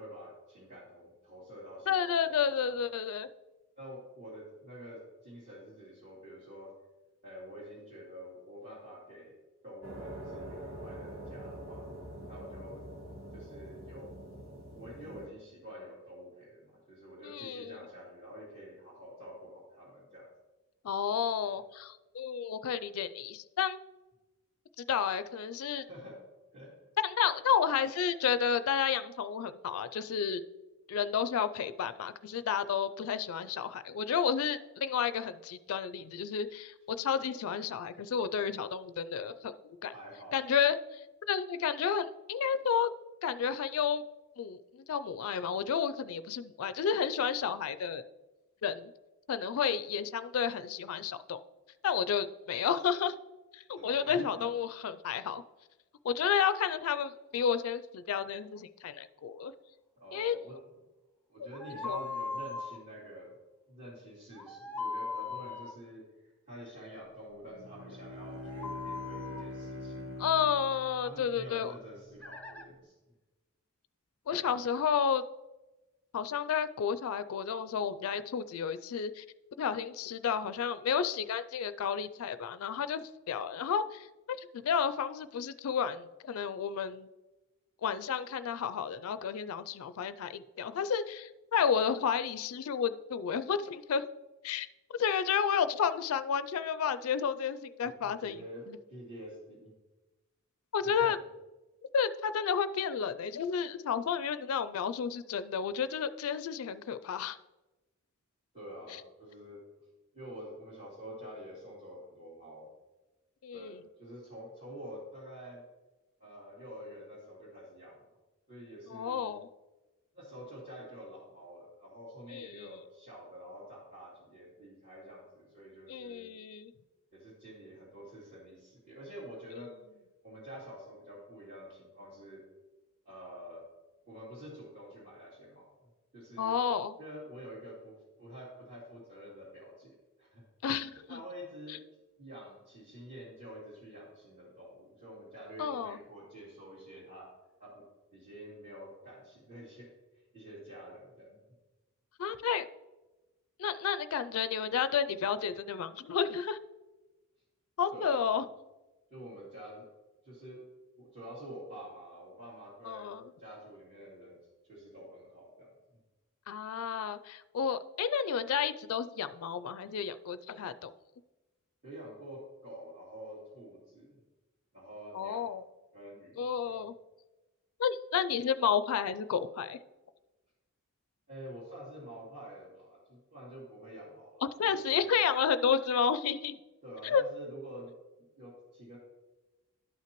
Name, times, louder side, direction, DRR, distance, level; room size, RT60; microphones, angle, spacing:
voice 1, 0.0-2.8 3.8-6.7 7.2-9.3 9.6-11.9 12.3-12.8 13.3-14.1 14.7-20.3 21.4-21.5 25.9-26.2 26.5-26.7 39.9-40.4 53.8-54.5 60.0-60.8 61.3-63.3 63.7-66.0 66.5-70.1 70.6-70.7 71.0-72.9 74.3-74.5 97.8-99.7 100.8-101.1 108.5-109.6 110.1-112.7 113.5-115.6 116.2-118.0 118.5-119.3 120.1-126.3 127.1-129.7 130.2-132.4 133.0-133.6 134.0-135.7 136.1-136.6 137.0-140.4 141.1-141.8 142.2-147.3 147.6-147.8 148.1-149.9 150.3-151.4 157.9-158.2 159.1-159.8 160.2-160.6 161.0-163.0 163.4-164.4 164.7-165.7 171.8-174.2 174.7-175.5 175.9-176.9 181.3-185.1 186.8-187.9 188.4-189.0, equal, 40° right, -9 dB, 2.8 m, -48 dB
voice 2, 1.9-3.3 17.2-17.7 20.8-23.8 24.9-25.8 27.0-30.4 30.9-39.9 40.3-41.0 41.3-42.9 43.2-44.0 44.4-48.0 48.6-48.9 49.3-51.4 51.8-53.1 53.5-55.4 56.0-59.5 60.1-60.4 61.8-62.0 70.2-71.7 74.3-75.2 76.1-79.2 79.6-87.1 87.8-94.1 94.4-94.7 95.0-98.4 98.7-98.8 100.7-101.2 101.9-107.4 113.4-113.8 118.9-119.5 122.3-122.7 125.9-126.7 136.4-136.9 140.6-141.2 145.6-146.0 152.2-152.7 153.6-156.6 157.8-158.4 162.8-163.2 166.5-170.9 175.1-175.6 176.4-176.9 177.8-179.8 184.6-186.6 187.0-187.2, left 7 dB, 80° left, 13 dB, 0.4 m, -31 dB
sound 1, 9.8-15.3, right 1 dB, 85° right, 1.9 m, -45 dB
sound 2, 61.5-62.8 64.3-65.7 68.2-69.5 72.2-72.6, left 4 dB, 5° left, 0.6 m, -39 dB
Bowed string instrument, 67.5-72.1, left 1 dB, 65° right, 1.1 m, -44 dB
12.0 x 5.7 x 3.0 m, 1.1 s
head